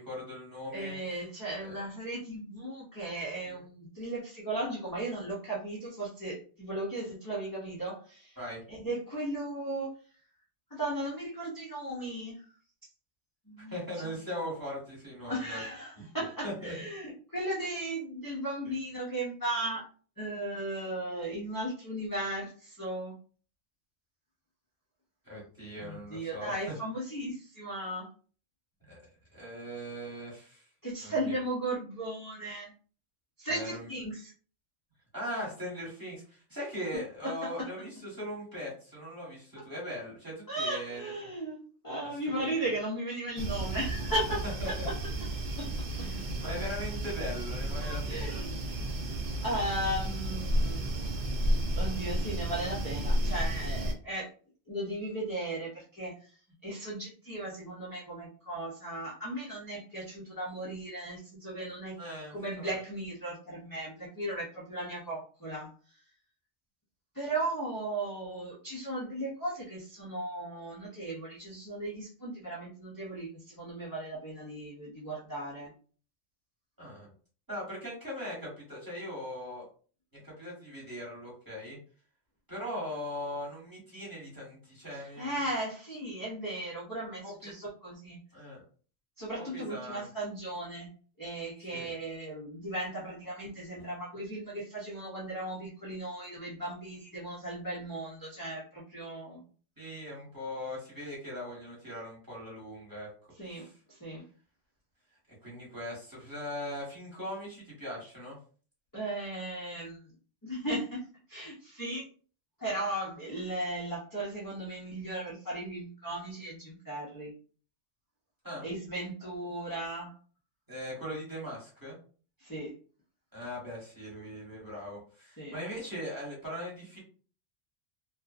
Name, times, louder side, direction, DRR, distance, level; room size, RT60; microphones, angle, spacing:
voice 1, 0.0-0.9 1.6-1.8 8.4-8.6 13.6-15.6 16.0-16.1 16.4-16.7 25.2-26.7 28.8-29.0 29.3-30.7 31.0-31.3 33.5-33.9 35.1-41.1 42.4-42.5 44.6-44.9 46.0-48.4 62.0-62.8 76.8-77.1 77.5-79.7 80.1-81.8 82.5-85.3 87.4-87.5 88.3-88.6 89.5-90.1 91.7-91.9 93.7-93.8 99.8-103.1 103.5-103.7 105.4-108.4 118.4-118.7 120.7-122.0 123.3-127.0, equal, 15° right, -5 dB, 1.2 m, -40 dB
voice 2, 0.7-8.4 8.7-9.9 10.7-12.5 13.5-14.2 15.3-19.8 20.2-23.1 25.8-28.1 30.8-32.7 33.4-34.3 37.2-37.7 40.5-44.9 45.6-45.7 46.0-46.1 47.8-48.5 49.4-50.9 51.7-54.3 54.7-56.3 56.6-61.9 62.3-66.0 67.1-75.7 84.9-88.2 89.2-90.9 91.2-99.4 103.4-104.2 108.9-110.1 110.4-111.0 111.3-112.0 112.6-117.3 118.6-120.1 122.4-122.8 125.4-125.6, right 1 dB, 25° left, -6 dB, 0.5 m, -36 dB
sound 1, 43.4-53.9, right 1 dB, 60° right, 0.6 m, -32 dB
2.8 x 2.3 x 2.4 m, 0.42 s
omnidirectional pair, 1.3 m